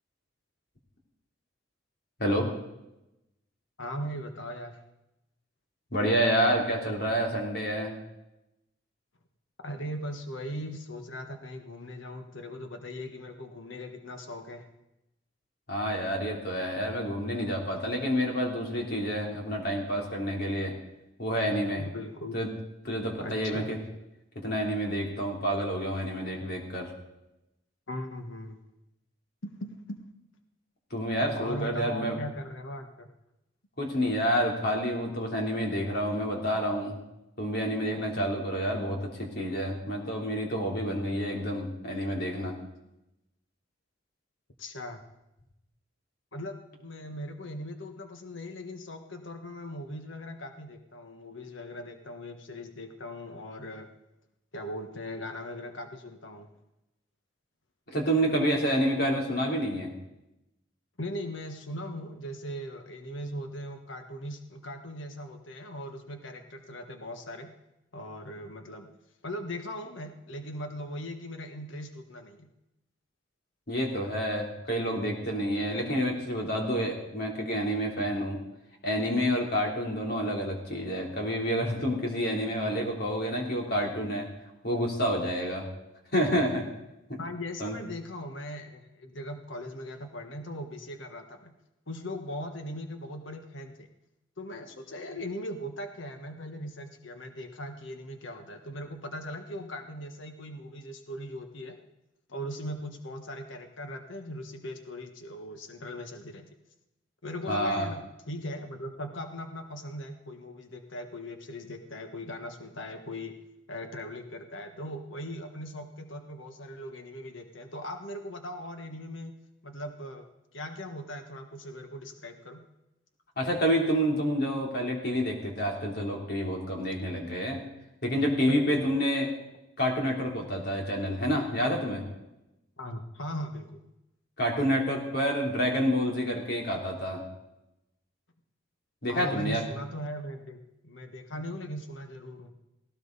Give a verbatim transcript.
Hello. हाँ भाई बताओ यार। बढ़िया यार, क्या चल रहा है? संडे है। अरे बस वही सोच रहा था कहीं घूमने जाऊं। तेरे को तो पता ही है कि मेरे को घूमने का कितना शौक है। हाँ यार, ये तो है यार, मैं घूमने नहीं जा पाता, लेकिन मेरे पास दूसरी चीज़ है अपना टाइम पास करने के लिए। वो है एनीमे। बिल्कुल। तो तुझे तो पता ही है मैं अच्छा। कि, कितना एनीमे देखता हूँ, पागल हो गया हूँ एनीमे देख देख कर। हम्म हम्म। तुम यार शुरू और कर बताओ, यार। और मैं क्या कर रहे हो आजकल? कुछ नहीं यार, खाली हूँ तो बस एनीमे ही देख रहा हूँ, मैं बता रहा हूँ। तुम भी एनीमे देखना चालू करो यार, बहुत अच्छी चीज़ है। मैं तो, मेरी तो हॉबी बन गई है एकदम एनीमे देखना। अच्छा। मतलब मे, मेरे को एनिमे तो उतना पसंद नहीं, लेकिन शौक के तौर पे मैं मूवीज वगैरह काफी देखता हूँ। मूवीज वगैरह देखता हूँ, वेब सीरीज देखता हूँ, और अ, क्या बोलते हैं, गाना वगैरह काफी सुनता हूँ। अच्छा, तुमने कभी ऐसा एनीमे के बारे में सुना भी नहीं है? नहीं नहीं, मैं सुना हूँ। जैसे एनिमेज होते हैं वो कार्टूनिश कार्टून जैसा होते हैं, और उसमें कैरेक्टर्स रहते हैं बहुत सारे। और मतलब मतलब देखा हूँ मैं, लेकिन मतलब वही है कि मेरा इंटरेस्ट उतना नहीं है। ये तो है, कई लोग देखते नहीं है, लेकिन मैं तुझे बता दूं, मैं क्योंकि एनीमे फैन हूँ। एनीमे और कार्टून दोनों अलग अलग चीज है। कभी भी अगर तुम किसी एनीमे वाले को कहोगे ना कि वो कार्टून है, वो गुस्सा हो जाएगा। हाँ, जैसा मैं सम- देखा हूँ। मैं एक जगह कॉलेज में गया था पढ़ने, तो बीसीए कर रहा था मैं। कुछ लोग बहुत एनिमे के बहुत बड़े फैन थे। तो मैं सोचा यार एनिमे होता क्या है। मैं पहले रिसर्च किया, मैं देखा कि एनिमे क्या होता है। तो मेरे को पता चला कि वो कार्टून जैसा ही कोई मूवीज स्टोरीज होती है, और उसी में कुछ बहुत सारे कैरेक्टर रहते हैं, फिर उसी पे स्टोरी सेंट्रल में चलती रहती है। मेरे को लगा यार हाँ, ठीक है, मतलब सबका अपना अपना पसंद है। कोई मूवीज देखता है, कोई वेब सीरीज देखता है, कोई गाना सुनता है, कोई ट्रैवलिंग करता है। तो वही अपने शौक के तौर पे बहुत सारे लोग एनिमे भी देखते हैं। तो आप मेरे को बताओ, और एनिमे में मतलब क्या क्या होता है, थोड़ा कुछ मेरे को डिस्क्राइब करो। अच्छा, कभी तुम तुम जो पहले टीवी देखते थे, आजकल तो लोग टीवी बहुत कम देखने लग गए हैं, लेकिन जब टीवी पे बिल्कुल। तुमने, कार्टून नेटवर्क होता था चैनल, है ना, याद है तुम्हें? हाँ हाँ हाँ, बिल्कुल। कार्टून नेटवर्क पर ड्रैगन बॉल जी करके एक आता था, देखा है हाँ, तुमने मैंने यार? सुना तो है। मैं देख मैं देखा नहीं हूँ, लेकिन सुना जरूर हूँ।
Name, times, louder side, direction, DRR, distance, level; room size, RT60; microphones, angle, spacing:
voice 1, 2.2-2.5 5.9-8.0 15.7-20.7 21.2-21.9 22.3-22.5 22.8-23.8 24.4-26.9 30.9-32.1 33.8-37.0 37.4-42.6 57.9-59.9 73.7-78.4 78.8-84.3 84.6-85.7 86.1-86.7 87.1-87.2 87.6-87.8 107.5-107.9 123.4-127.6 128.0-129.3 129.8-132.0 134.4-137.2 139.0-139.6, equal, 50° left, 0 dB, 3.5 m, -28 dB
voice 2, 3.8-4.8 9.6-14.7 21.8-22.4 23.2-23.8 27.9-28.6 29.4-30.0 31.4-33.1 42.6-42.7 44.6-45.0 46.3-53.9 54.5-56.5 61.0-67.5 67.9-68.9 69.2-72.5 87.2-91.5 91.9-93.9 94.4-101.8 102.3-106.5 107.2-113.4 113.7-119.3 119.6-120.2 120.5-122.6 128.5-128.8 132.8-133.8 139.1-142.5, left 1 dB, 70° left, 5 dB, 1.4 m, -39 dB
18.0 x 17.5 x 4.1 m, 0.89 s
head